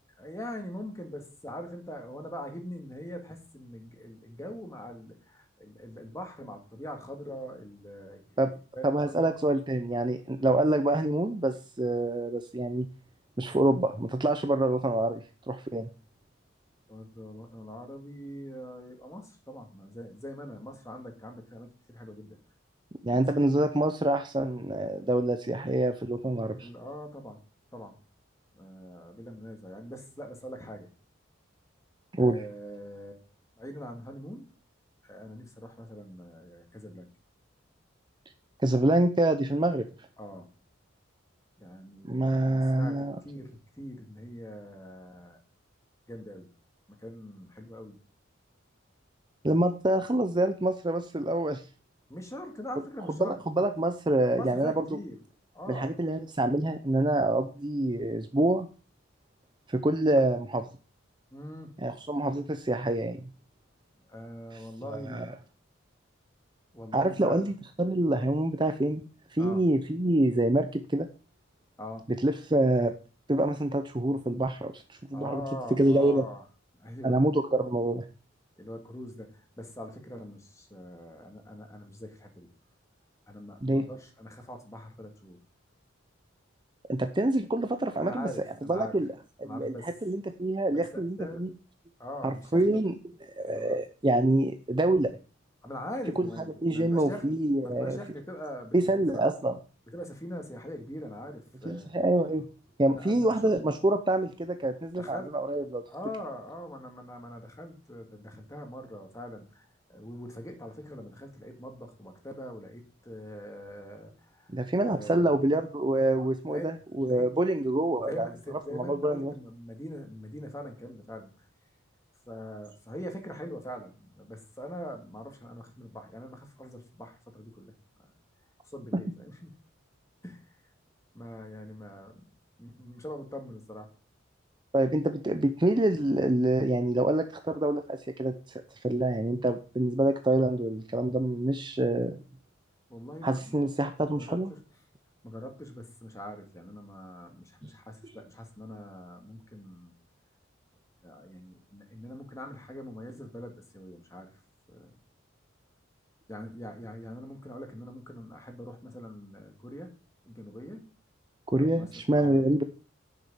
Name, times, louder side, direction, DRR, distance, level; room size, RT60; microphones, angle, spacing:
voice 1, 0.2-8.4 8.8-9.3 16.9-22.4 23.1-23.5 26.6-27.4 27.7-28.0 28.5-30.9 32.2-33.2 33.6-34.5 35.0-37.1 40.2-40.5 41.6-45.4 46.1-46.5 46.9-48.0 52.1-53.4 54.4-55.2 55.5-55.9 61.3-61.8 64.1-65.3 66.7-67.5 69.4-69.6 71.8-72.1 75.1-76.4 76.8-77.3 78.6-82.5 83.3-85.4 88.0-89.0 89.4-89.9 90.7-91.4 92.0-92.8 93.5-93.8 95.6-97.3 97.6-99.3 99.9-101.9 102.9-103.5 105.0-105.3 105.9-114.5 114.9-115.6 116.2-116.7 117.1-117.3 118.1-121.3 122.3-127.7 128.6-129.5 130.2-130.5 131.1-133.9 142.9-143.5 144.2-144.6 145.2-149.9 151.0-154.3 154.7-155.0 156.3-159.9 160.2-160.8 161.6-162.4, equal, 15° left, 4 dB, 2.1 m, -43 dB
voice 2, 8.8-12.9 13.4-15.9 23.0-26.7 32.1-32.4 38.6-39.9 42.0-43.2 49.4-51.6 53.2-54.8 55.7-58.7 59.7-60.7 61.8-63.3 64.9-65.3 66.9-69.0 69.3-71.1 72.2-72.9 73.3-75.4 75.7-76.2 77.0-78.1 83.6-83.9 86.9-88.3 88.7-89.1 89.4-91.5 92.2-92.9 93.2-95.1 96.2-96.3 96.6-98.0 98.7-99.5 101.7-102.4 102.8-105.8 114.5-118.3 118.7-119.3 128.9-129.0 134.7-142.2 143.2-144.5 161.5-162.6, right 1 dB, 20° right, 8 dB, 0.6 m, -26 dB
10.5 x 6.5 x 7.4 m, 0.36 s
head